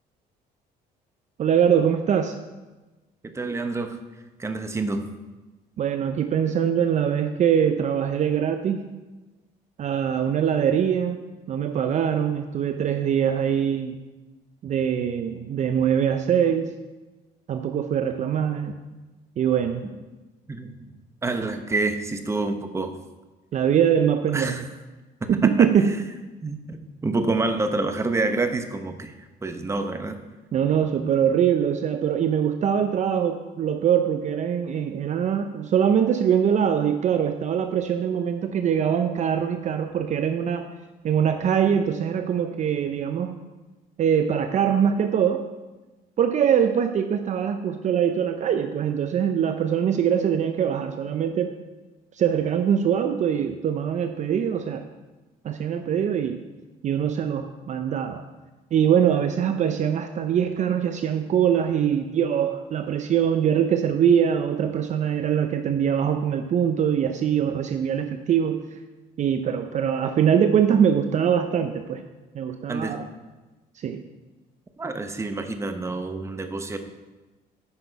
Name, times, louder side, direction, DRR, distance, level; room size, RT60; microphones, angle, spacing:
voice 1, 1.4-2.4 5.8-8.8 9.8-11.2 11.5-14.0 14.6-16.8 17.5-18.7 19.4-19.8 23.5-24.6 25.3-26.0 30.5-40.6 41.0-43.4 44.0-45.4 46.2-51.5 52.1-54.8 55.4-56.4 56.8-58.2 58.7-68.7 69.2-72.0 72.3-73.0 73.8-74.0, right 8 dB, 45° right, 7 dB, 0.5 m, -23 dB
voice 2, 3.2-4.0 4.4-5.1 20.5-20.9 21.2-22.9 24.3-24.6 25.2-25.7 26.4-29.1 29.4-30.2 72.7-72.9 74.8-76.8, right 3 dB, 15° right, 7 dB, 0.8 m, -27 dB
9.7 x 6.0 x 4.6 m, 1.2 s
cardioid pair, 110°, 17 cm